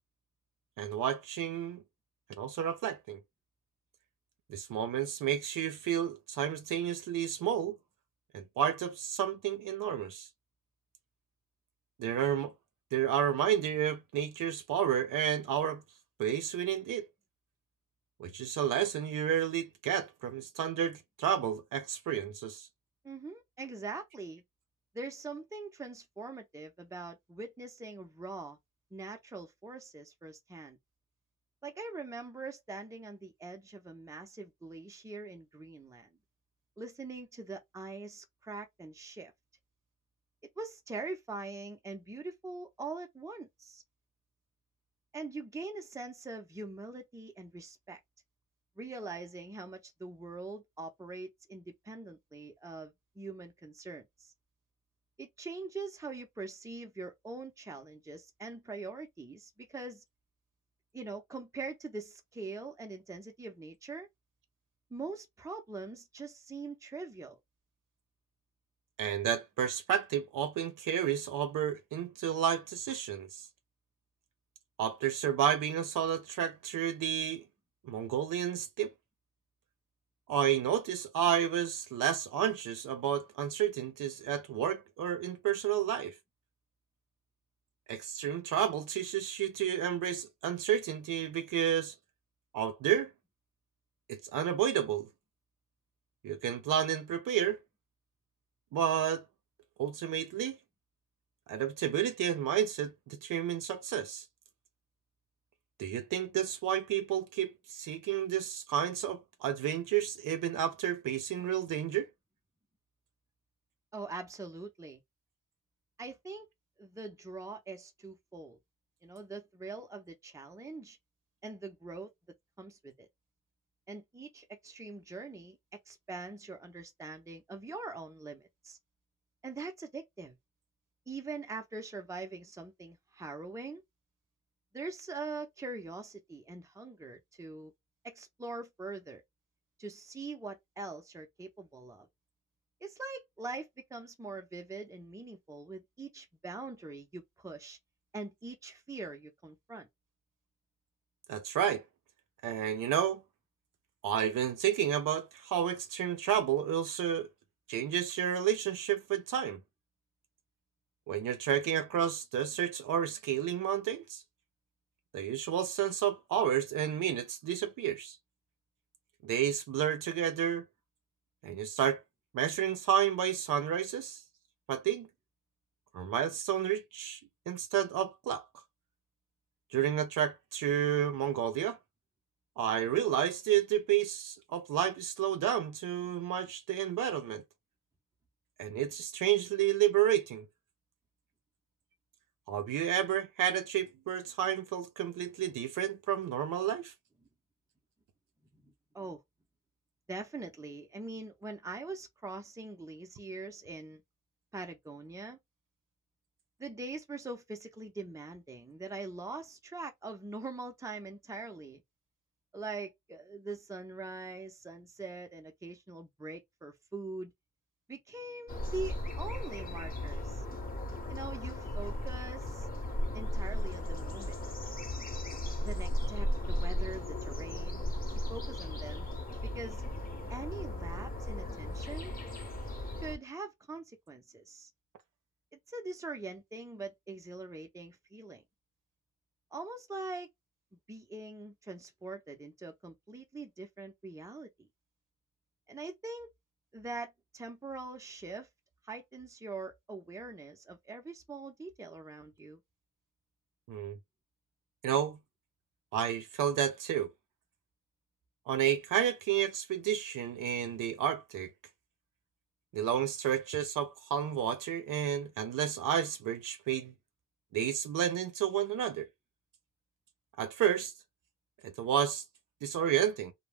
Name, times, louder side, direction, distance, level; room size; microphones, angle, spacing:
voice 1, 0.8-1.8 2.4-3.2 4.5-7.8 8.3-10.3 12.0-12.5 12.9-15.8 16.2-17.1 18.2-22.7 69.0-73.5 74.8-77.4 77.8-78.9 80.3-86.1 87.9-91.9 92.5-93.1 94.1-95.1 96.2-97.6 98.7-99.2 99.8-100.6 101.5-104.2 105.8-112.1 151.3-151.8 152.4-153.2 154.0-157.3 157.7-159.6 161.1-164.2 165.1-168.2 169.2-170.6 171.4-172.0 172.3-174.2 174.7-175.1 175.9-177.2 177.5-178.4 179.7-181.8 182.6-187.4 188.6-190.4 192.5-196.9 253.7-254.0 254.8-255.2 255.9-257.1 258.5-261.5 262.7-266.9 267.5-269.1 270.4-270.9 271.6-272.2 272.6-273.3, right 10 dB, 90° right, 0.6 m, -31 dB
voice 2, 23.0-24.4 24.9-28.6 28.9-30.8 31.6-36.1 36.8-39.3 40.6-43.8 45.1-48.0 48.8-54.3 55.2-60.0 60.9-64.1 64.9-67.4 113.9-115.0 116.0-116.5 116.8-118.6 119.0-121.0 121.4-122.1 122.6-123.1 123.9-125.6 125.9-128.8 129.4-130.4 131.1-133.8 134.7-137.7 138.0-139.2 139.8-142.1 142.8-147.8 148.1-149.9 198.6-199.2 200.1-204.0 204.5-205.4 206.6-211.8 212.5-217.3 217.9-220.5 221.1-222.7 223.1-224.4 225.6-227.9 228.3-229.1 229.4-229.8 230.3-232.1 233.0-234.7 235.7-238.4 239.5-240.3 240.9-244.5 245.7-246.3 246.7-248.5 248.8-252.6, right 3 dB, 10° right, 0.5 m, -43 dB
sound 1, 218.5-233.2, left 1 dB, 30° left, 0.8 m, -35 dB
2.2 x 2.1 x 3.2 m
cardioid pair, 100°, 31 cm